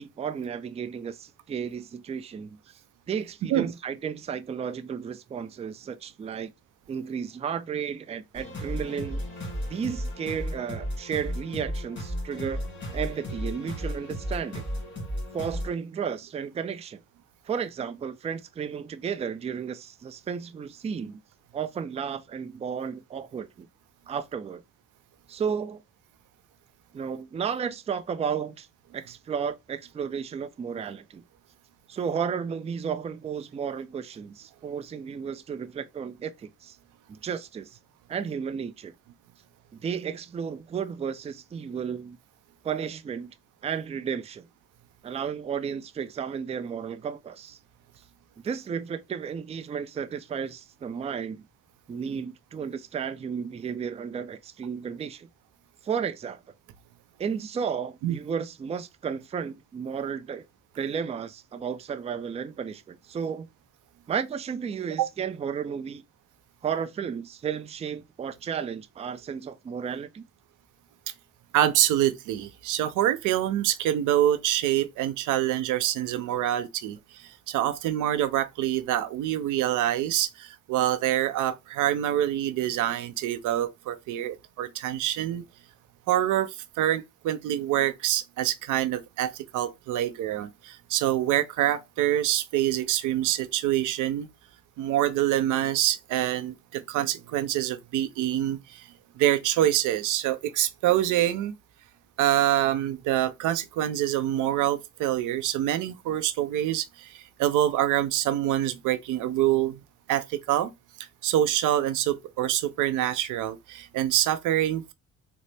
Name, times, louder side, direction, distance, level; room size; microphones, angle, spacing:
voice 1, 0.0-2.6 3.1-6.5 6.9-9.2 9.7-12.6 12.9-14.6 15.3-17.0 17.5-21.2 21.5-23.7 24.1-24.6 25.3-25.8 26.9-28.7 28.9-31.2 31.9-36.8 37.1-37.8 38.1-38.9 39.7-42.2 42.6-43.3 43.6-44.5 45.0-47.6 48.4-51.5 51.9-55.3 55.8-56.4 57.2-60.4 60.8-63.5 64.1-66.0 66.6-70.2, right 7 dB, 20° right, 0.3 m, -33 dB
Ambient-background-music-floating, 8.3-15.7, equal, 40° left, 1.8 m, -34 dB
voice 2, 71.5-85.4 86.1-94.3 94.8-98.9 99.2-101.5 102.2-109.8 110.1-110.7 111.2-114.9, right 12 dB, 85° right, 0.5 m, -26 dB
3.9 x 2.0 x 3.3 m
cardioid pair, 90°, 30 cm